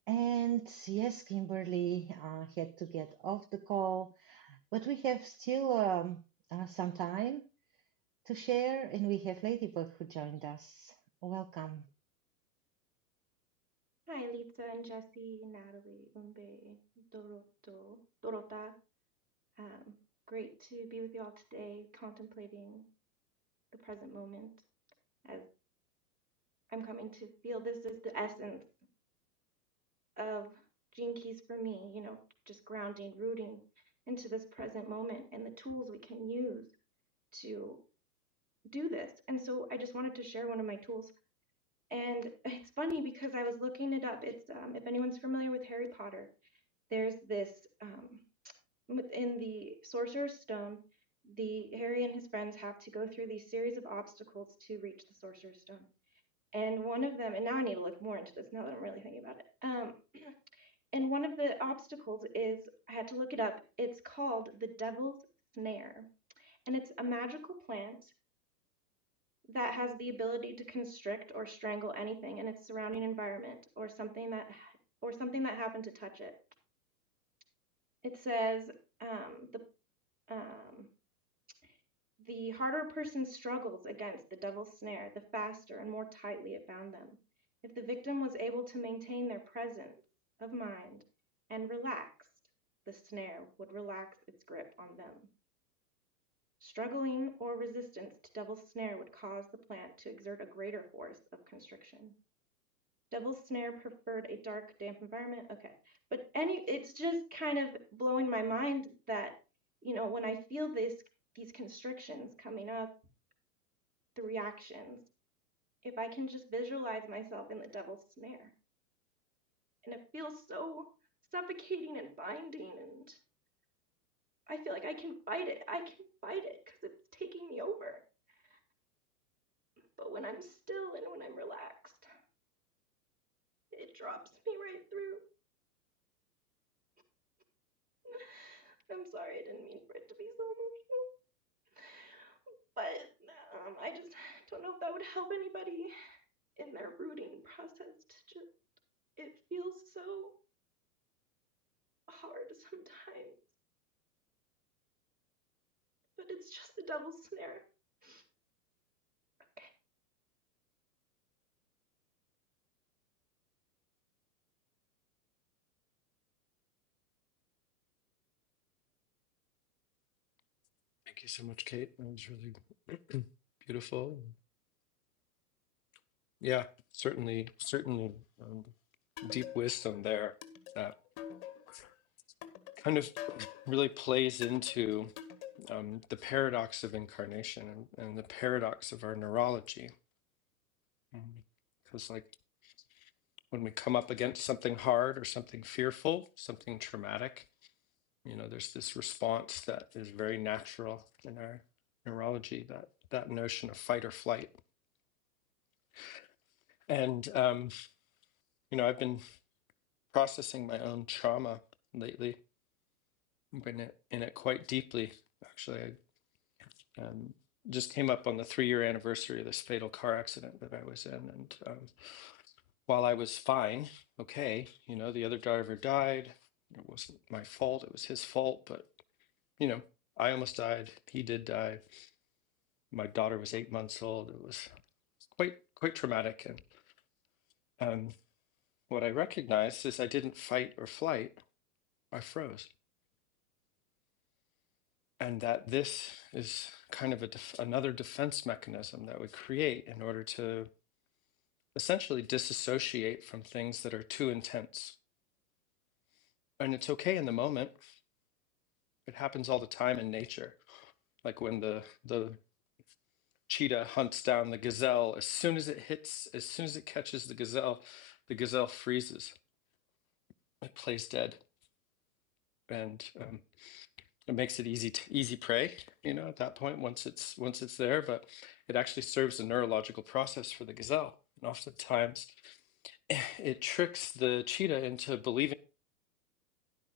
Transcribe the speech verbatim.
And yes, Kimberly uh, had to get off the call, but we have still um, uh, some time to share, and we have Ladybug who joined us. Welcome. Hi, Lisa and Jesse, Natalie, Umbe, Doroto, Dorota. Um, great to be with you all today, contemplating the present moment as I'm coming to feel this is the essence of Gene Keys for me, you know, just grounding, rooting into this present moment and the tools we can use to do this. And so I just wanted to share one of my tools. And it's funny because I was looking it up. It's um, if anyone's familiar with Harry Potter, there's this um, in the Sorcerer's Stone, the Harry and his friends have to go through these series of obstacles to reach the Sorcerer's Stone. And one of them, and now I need to look more into this now that I'm really thinking about it. Um, and one of the obstacles is, I had to look it up, it's called the Devil's Snare. And it's a magical plant that has the ability to constrict or strangle anything in its surrounding environment or something that or something that happened to touch it. It says um, the um, the harder a person struggles against the devil's snare, the faster and more tightly it bound them. If the victim was able to maintain their presence of mind and relaxed, the snare would relax its grip on them. Struggling or resistance to devil's snare would cause the plant to exert a greater force of constriction. Devil's snare preferred a dark, damp environment. Okay, but any, it's just kind of blowing my mind that, you know, when I feel this, these constrictions coming up, the reactions, if I can just visualize myself in the devil's snare, and it feels so suffocating and binding, and I feel like I can fight it. I can fight it because it's taking me over. But when I'm still and when I'm relaxed, it drops me right through. I'm sorry, I didn't mean for it to be so emotional. But um, I just don't know if that would help anybody in their rooting process to just, it feels so hard sometimes. But it's just the devil's snare. Okay. Thank you so much, Kate. That was really beautiful. Yeah, certainly, certainly um, deep wisdom there that kind of really plays into um, the paradox of incarnation and, and the paradox of our neurology. Because, like, when we come up against something hard or something fearful, something traumatic, you know, there's this response that is very natural in our neurology, that that notion of fight or flight. And, um, you know, I've been processing my own trauma lately. I've been in it, in it quite deeply, actually. I um, just came up on the three-year anniversary of this fatal car accident that I was in. And um, while I was fine, okay, you know, the other driver died. It wasn't my fault. It was his fault. But, you know, I almost died. He did die. My daughter was eight months old. It was quite, quite traumatic. And um, what I recognized is I didn't fight or flight. I froze. And that this is kind of a def- another defense mechanism that we create in order to essentially disassociate from things that are too intense. And it's okay in the moment. It happens all the time in nature. Like when the the cheetah hunts down the gazelle, as soon as it hits, as soon as it catches the gazelle, the gazelle freezes. It plays dead. And um, it makes it easy to, easy prey, you know, at that point, once it's once it's there, but it actually serves a neurological process for the gazelle. And oftentimes it tricks the cheetah into believing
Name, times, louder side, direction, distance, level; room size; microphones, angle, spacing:
voice 1, 0.1-6.2 6.5-7.5 8.3-11.0 11.2-11.9, right 11 dB, 40° right, 0.4 m, -35 dB
voice 2, 14.1-16.8 17.1-18.7 19.6-19.9 20.3-22.8 23.8-24.5 25.2-25.4 26.7-28.6 30.2-30.6 30.9-32.2 32.5-33.6 34.1-36.7 37.3-37.8 38.6-41.1 41.9-46.3 46.9-47.5 47.8-48.2 48.9-50.8 51.2-54.9 55.2-55.8 56.5-65.1 65.5-66.1 66.4-68.1 69.5-74.8 75.0-76.4 78.0-79.6 80.3-80.9 82.3-87.1 87.6-89.9 90.4-91.0 91.5-92.1 92.9-94.1 94.5-95.2 96.6-101.2 101.5-102.1 103.1-105.7 106.1-109.4 109.8-111.0 111.4-112.9 114.2-115.0 115.8-118.5 119.8-120.9 121.3-123.2 124.5-128.0 130.0-132.2 133.7-135.2 138.0-141.1 141.8-146.2 146.6-148.4 149.2-150.3 152.1-153.3 156.2-157.6 158.0-158.2 159.6-159.7, right 1 dB, 20° right, 2.0 m, -40 dB
voice 3, 171.2-172.5 172.9-173.3 173.7-174.3 176.4-178.6 179.2-180.4 180.8-180.9 181.7-181.9 182.8-185.1 185.6-189.9 191.1-191.4 191.9-192.2 192.6-192.7 193.5-197.4 198.2-201.6 202.1-204.5 205.9-206.3 206.9-207.9 208.7-209.4 210.1-211.6 211.9-212.4 213.5-216.0 216.6-216.7 216.9-217.3 217.6-222.4 222.9-226.4 226.7-228.8 229.6-229.8 230.2-232.1 232.9-234.8 235.4-236.8 237.8-238.2 238.9-241.3 242.1-242.7 245.2-250.7 251.8-255.0 256.6-258.0 259.1-260.9 261.2-262.4 263.5-269.3 270.6-271.4 272.7-273.9 274.3-281.2 281.4-282.6 282.8-285.5, left 13 dB, 60° left, 0.6 m, -35 dB
sound 1, 179.2-179.9 180.4-181.9 182.4-183.8 184.4-185.9, left 11 dB, 35° left, 1.0 m, -46 dB
12.5 x 10.5 x 2.4 m
hypercardioid pair, 115°, 48 cm